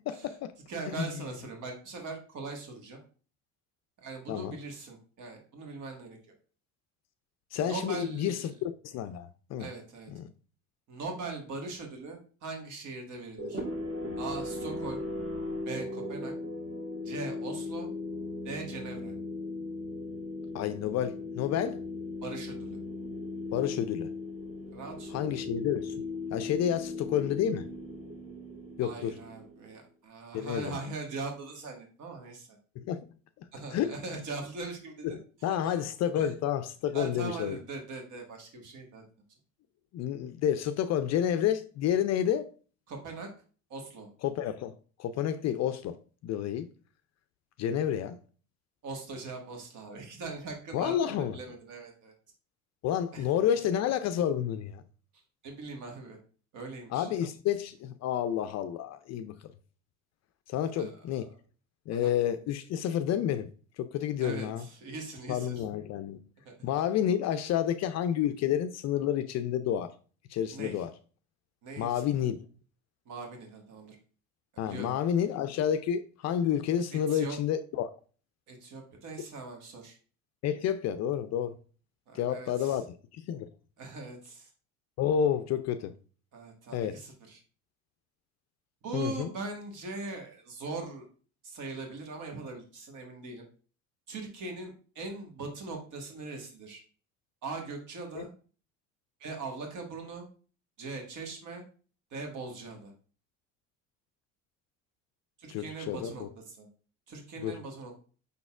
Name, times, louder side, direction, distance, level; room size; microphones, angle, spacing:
voice 1, 0.1-0.5 0.9-1.1 4.3-4.6 7.5-9.7 10.2-10.3 20.5-21.8 23.5-24.1 25.1-25.9 26.3-27.7 28.8-29.2 30.3-30.8 32.8-33.1 33.7-33.9 35.0-37.6 39.9-42.5 44.2-44.7 45.0-46.0 46.2-46.7 47.6-48.2 50.7-51.4 52.8-54.8 56.9-59.3 60.5-61.3 61.9-63.5 63.8-64.7 65.3-66.2 66.6-69.9 70.3-70.9 71.8-72.4 74.6-77.9 80.4-81.6 82.1-82.8 83.1-83.5 85.0-85.9 86.7-87.0 88.9-89.3 98.2-98.3 105.5-106.3 107.4-107.6, left 9 dB, 45° left, 0.4 m, -30 dB
voice 2, 0.7-3.0 4.0-6.2 7.6-8.6 9.6-10.1 10.9-13.6 14.2-15.0 15.6-16.3 17.0-17.9 18.4-19.1 22.2-22.8 24.7-25.4 28.8-32.6 33.5-35.7 36.1-36.3 36.9-39.0 42.9-43.3 43.7-44.1 48.8-52.1 53.1-53.3 55.4-56.2 56.5-57.2 60.8-61.3 61.9-62.1 64.2-65.6 66.4-66.5 70.5-70.8 71.6-72.3 73.0-74.0 74.5-74.9 77.1-77.4 78.5-80.0 82.1-82.8 83.8-84.5 86.3-87.4 88.8-91.1 91.4-93.4 94.1-96.8 97.4-98.3 99.2-100.3 100.8-101.6 102.1-102.9 105.4-106.7 107.1-108.0, right 3 dB, 55° right, 1.5 m, -41 dB
sound 1, 13.4-29.7, left 2 dB, 40° right, 1.6 m, -38 dB
5.3 x 4.0 x 2.3 m
hypercardioid pair, 75°, 37 cm